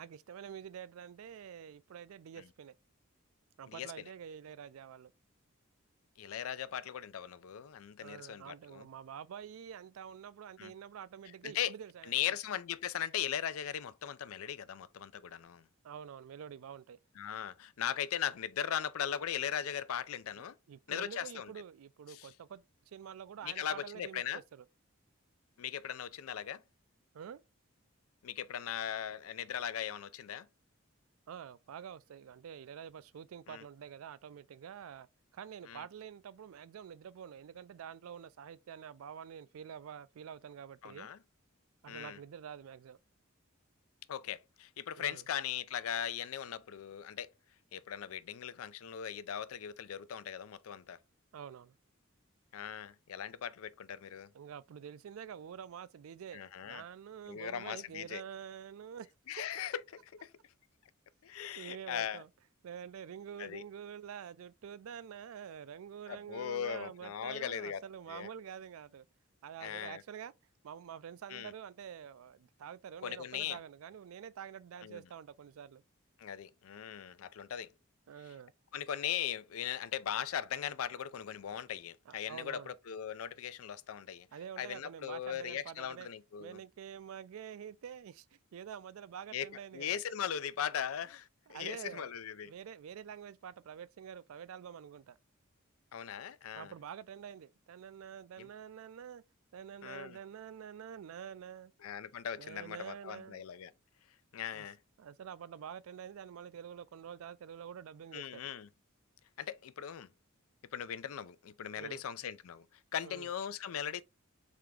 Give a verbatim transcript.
నాకు ఇష్టమైన music director అంటే ఇప్పుడైతే డిఎస్పీనే. అప్పట్లో అయితే డిఎస్పీనే. ఇక ఇళయరాజా వాళ్ళు. ఇళయరాజా పాటలు కూడా వింటావా నువ్వు? అంత ఆ! నీరసమైన అంటే పాటలు? మా బాబాయి అంత ఉన్నప్పుడు అంత హ్మ్. ఇన్నప్పుడు ఆటోమేటిక్‌గా అంటే ఇప్పుడు తెలుసు ఆయన గురించి. నీరసం అని జెప్పేసనంటే ఇళయరాజా గారి మొత్తం అంతా మెలోడీ గదా! మొత్తం అంతా కూడాను. అవునవును. మెలోడీ బావుంటాయి. ఆ! నాకైతే నాకు నిద్ర రానప్పుడల్లా కూడా ఇళయరాజా గారి పాటలింటాను. ఇప్పుడెందుకు నిద్రొచ్చేస్తా ఇప్పుడు, ఉండేది. ఇప్పుడు కొత్త కొత్త సినిమాల్లో కూడా ఆయన పాటలనే మీకలాగొచ్చిందా రీమిక్స్ ఎప్పుడైనా? చేస్తారు. మీకెప్పుడన్నా వచ్చిందా అలాగా? ఆ! మీకెప్పుడన్నా నిద్ర అలాగా ఏమన్నా వచ్చిందా? ఆ! బాగా వస్తాయి. అంటే ఇళయరాజా ఫస్ట్ సూతింగ్ హ్మ్. పాటలుంటాయి గదా! ఆటోమేటిక్‌గా కానీ నేను హ్మ్. పాటలు వినేటప్పుడు మాక్సిమం నిద్రపోను. ఎందుకంటే దాంట్లో ఉన్న సాహిత్యాన్ని, ఆ భావాన్ని నేను ఫీల్ అవ్వ ఫీల్ అవుతాను కాబట్టి అవునా? అట్లా హ్మ్. నాకు నిద్ర రాదు మాక్సిమం. ఓకే. ఇప్పుడు హ్మ్. ఫ్రెండ్స్ కానీ ఇట్లాగా ఇయన్నీ ఉన్నప్పుడు అంటే ఎప్పుడన్నా వెడ్డింగ్‌లు, ఫంక్షన్‌లు అయ్యి దావత్తులు, గీవత్తులు జరుగుతా ఉంటాయి గదా! మొత్తం అంతా. అవునవును. ఆ! ఎలాంటి పాటలు పెట్టుకుంటారు మీరు? ఇంగ అప్పుడు తెలిసిందేగా ఊర మాస్ డీజే. ఆహా! రాను 'ఊర మాస్ బొంబాయికి డీజే.' రాను ఇవే మొత్తం. ఆ! లేదంటే రింగు అది. రింగుల జుట్టుదనా రంగు అబ్బో! రంగుల బట్టలు మామూలుగా లేదు ఇగ అసలు అసలకి. మామూలు గాదు కాదు. అది అసలు ఆ! యాక్చువల్‌గా మా మా ఫ్రెండ్స్ హ్మ్. అందరూ అంటే తాగుతారు. కొన్ని కొన్ని నేనొక్కడినే తాగను. కానీ నేనే తాగినట్టు డాన్స్ హ్మ్. చేస్తా ఉంటా కొన్ని సార్లు. అది. హ్మ్. అట్లుంటది. ఆ! కొన్ని కొన్ని విన అంటే భాష అర్థం కాని పాటలు కూడా కొన్ని కొన్ని బావుంటాయి. అ అయన్నీ కూడా అవునవును. అప్పుడప్పుడు నోటిఫికేషన్‌లొస్తా ఉంటాయి. అదే అవి ఉంటాయిగా కొన్ని విన్నప్పుడు భాష అర్థం కాని రియాక్షన్ పాటలు ఎలా అంటే ఉంటది నీకు? 'మెనికే మగెహితే' ఏదో ఆ మధ్యలో బాగా ఏ క ట్రెండ్ అయింది ఏ గదా! సినిమాలోది పాట? ఏ అదే సినిమాలోదిది? వేరే వేరే లాంగ్వేజ్ పాట ప్రైవేట్ సింగర్ ప్రైవేట్ ఆల్బమ్ అనుకుంటా. అవునా? ఆ! అప్పుడు బాగా ట్రెండ్ అయింది. తనన ఏం తననన తనన హ్మ్. తననననన ఆ! అనుకుంటా వచ్చిందన్నమాట మొత్తం ననన అంతా ఇలాగ. ఆ! అస్ అసలు ఆ పాట బాగా ట్రెండ్ అయింది. దాన్ని మళ్ళీ తెలుగులో కొన్ని రోజుల తర్వాత తెలుగులో గూడా డబ్బింగ్ హ్మ్. జేశారు. హ్మ్. అంటే ఇప్పుడు, ఇప్పుడు నువ్వు వింటున్నావు. ఇప్పుడు మెలోడీ హ్మ్. సాంగ్సే ఇంటున్నావు. హ్మ్. కంటిన్యూయస్‌గా మెలోడీ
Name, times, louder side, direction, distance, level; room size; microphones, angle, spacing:
voice 1, 0.0-2.8 3.6-5.1 8.0-12.4 15.8-17.0 20.7-24.7 27.1-27.4 31.3-35.1 35.3-41.1 41.8-43.0 45.0-45.2 51.3-51.8 54.3-59.1 61.6-62.3 62.6-69.1 69.4-70.3 70.6-75.8 78.1-78.5 82.1-82.7 84.3-86.1 86.4-88.3 88.5-90.0 91.5-92.1 92.4-95.2 96.5-99.2 99.5-101.7 102.4-103.4 104.5-104.7 105.0-108.4 111.8-112.0 113.0-113.3, right 8 dB, 80° right, 0.4 m, -47 dB
voice 2, 6.2-8.9 10.6-10.7 11.4-11.7 12.1-15.7 17.2-20.5 20.9-21.5 22.1-22.3 23.4-24.4 25.6-26.6 28.2-30.5 33.5-33.6 35.7-35.8 40.8-41.2 41.9-42.2 44.1-47.3 47.7-51.0 52.5-54.3 56.3-56.8 57.3-58.2 59.3-59.8 60.1-60.3 61.2-62.2 63.4-63.6 66.1-67.8 68.1-68.3 69.6-70.0 71.3-71.5 73.0-73.6 74.8-75.0 76.2-77.7 78.7-84.3 84.6-86.6 89.3-92.5 95.9-96.7 98.4-98.5 99.8-100.2 101.8-103.7 104.3-104.8 108.1-108.7 109.4-110.1 110.7-112.7 112.9-114.0, left 9 dB, 85° left, 0.4 m, -39 dB
3.7 x 3.4 x 3.3 m
head